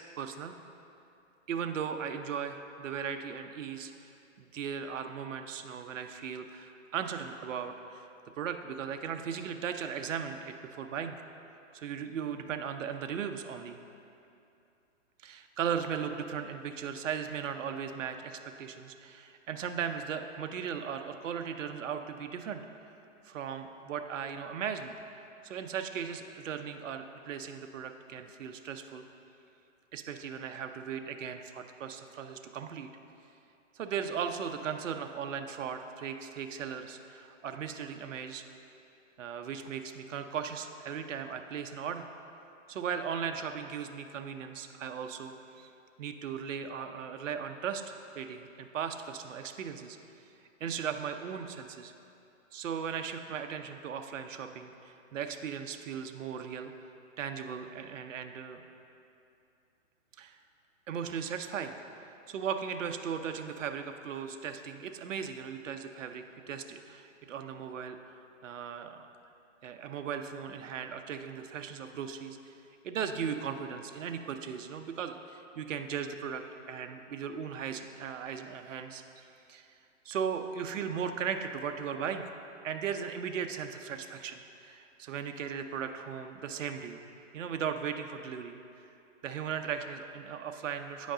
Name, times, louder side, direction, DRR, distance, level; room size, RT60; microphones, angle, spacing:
voice 1, 0.2-0.5 1.5-3.9 4.4-8.1 8.4-11.2 11.7-13.8 15.2-22.6 23.3-24.9 25.4-29.0 29.9-32.9 33.7-38.4 39.2-42.1 42.7-45.7 46.0-50.0 50.6-51.9 52.5-56.7 57.2-58.6 60.2-60.4 60.9-61.8 62.3-68.0 68.4-69.1 69.6-72.4 72.8-79.0 79.5-79.7 80.1-82.3 82.6-87.0 87.3-88.6 89.2-91.1, right 7 dB, 75° right, 6 dB, 0.6 m, -37 dB
9.1 x 5.2 x 3.8 m, 2.7 s
hypercardioid pair, 160°, 38 cm